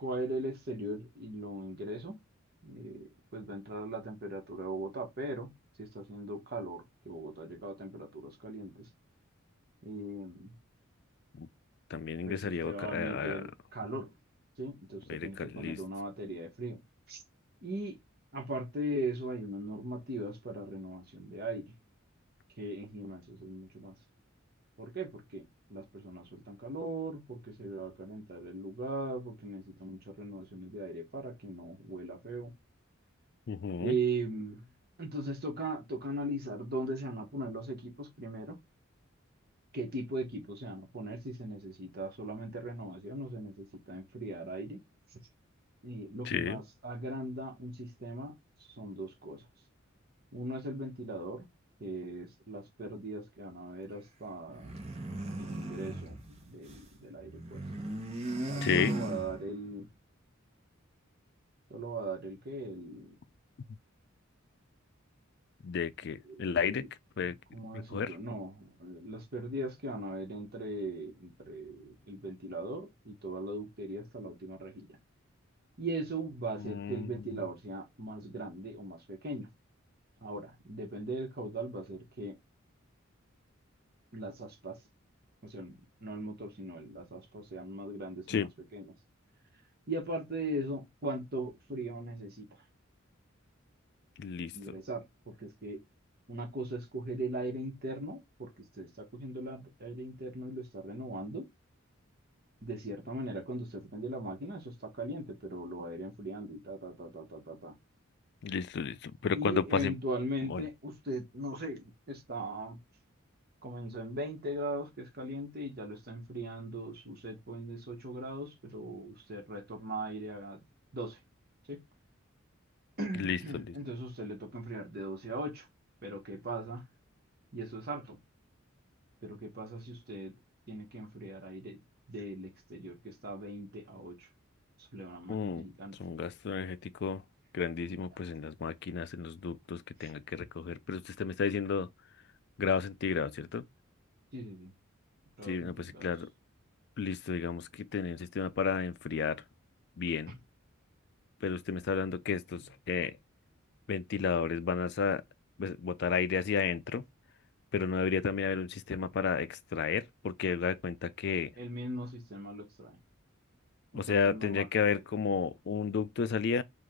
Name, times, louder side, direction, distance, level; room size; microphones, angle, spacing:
voice 1, 0.0-2.2 2.6-5.5 5.8-8.9 9.8-10.5 12.2-14.1 14.6-16.8 17.1-17.2 17.6-18.0 18.3-21.7 22.6-24.0 24.8-25.4 25.7-32.5 33.8-34.7 35.0-38.6 39.7-44.8 45.1-45.2 45.8-49.5 50.3-51.5 51.8-54.7 55.3-57.7 58.5-59.9 61.7-63.1 66.3-66.9 67.5-75.0 75.8-79.5 80.2-82.4 84.1-84.8 85.4-88.9 89.9-92.6 94.3-95.8 96.3-101.5 102.6-107.7 109.3-112.8 113.6-120.7 120.9-121.2 121.7-121.8 123.0-125.7 126.0-126.9 127.5-128.2 129.2-130.3 130.7-131.8 132.1-134.3 134.8-136.0 137.9-138.0 140.0-140.1 144.3-144.7 145.4-146.1 150.3-150.4 161.6-163.0 163.9-164.7, right 1 dB, 50° right, 1.2 m, -39 dB
voice 2, 11.9-13.4 15.1-15.8 33.5-34.0 46.2-46.6 58.6-59.0 65.6-66.8 67.2-67.4 67.7-68.2 76.6-77.4 88.3-88.5 94.2-94.7 108.4-109.9 110.5-110.6 123.2-123.6 135.3-135.7 136.0-137.2 137.5-141.9 142.6-143.6 145.4-146.3 147.0-149.4 150.0-150.3 151.4-153.2 153.9-155.2 155.6-157.0 157.7-161.5 163.9-166.6, left 6 dB, 55° left, 0.4 m, -32 dB
sound 1, 54.5-56.9 57.2-59.8, right 1 dB, 30° right, 0.9 m, -38 dB
4.8 x 2.4 x 3.6 m
head